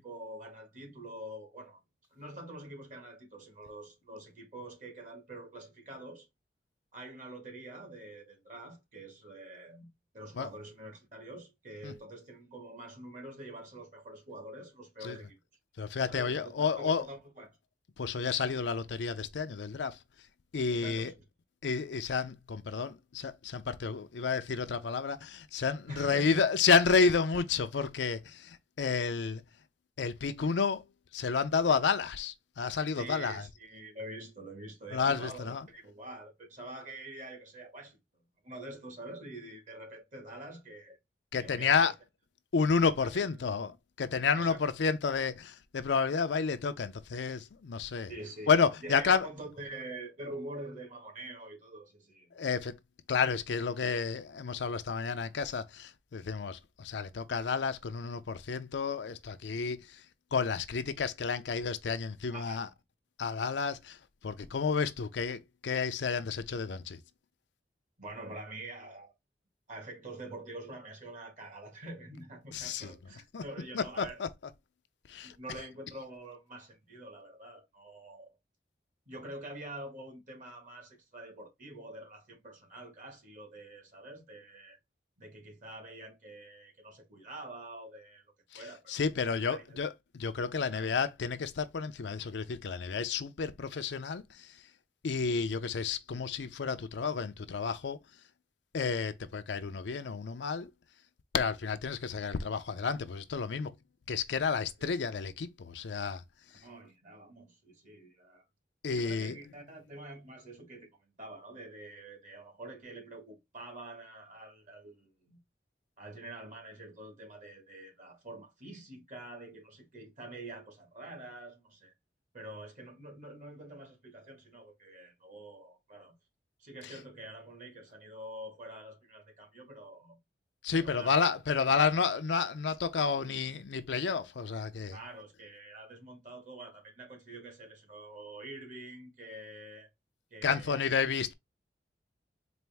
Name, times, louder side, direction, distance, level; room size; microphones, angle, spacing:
voice 1, 0.0-1.8 2.1-6.3 6.9-9.9 10.1-15.4 16.0-17.5 20.7-21.2 25.9-26.4 33.0-41.0 41.4-41.9 43.0-43.1 44.3-44.6 48.1-48.5 48.8-52.3 62.3-62.6 68.0-69.1 69.7-74.2 75.2-78.4 79.1-84.8 85.2-88.2 88.5-89.0 89.5-89.8 90.7-90.9 102.2-102.3 104.8-104.9 106.6-108.4 108.9-115.4 116.0-121.9 122.3-126.1 126.6-130.2 130.8-131.2 134.9-139.9 140.3-141.0, right 1 dB, 45° right, 1.6 m, -46 dB
voice 2, 15.8-17.1 18.0-20.0 20.5-21.1 21.6-29.4 30.0-30.9 31.1-33.4 34.9-35.6 41.3-41.9 42.5-48.1 48.5-49.3 52.3-52.8 53.1-60.1 60.3-62.7 63.2-67.0 72.5-72.9 73.3-73.4 73.7-74.3 75.1-75.4 88.5-94.6 95.0-98.0 98.7-100.7 101.3-103.8 104.1-106.2 106.5-106.6 108.8-109.4 126.8-126.9 130.6-135.0 140.4-141.3, left 5 dB, 80° left, 0.5 m, -31 dB
4.3 x 2.5 x 3.4 m
head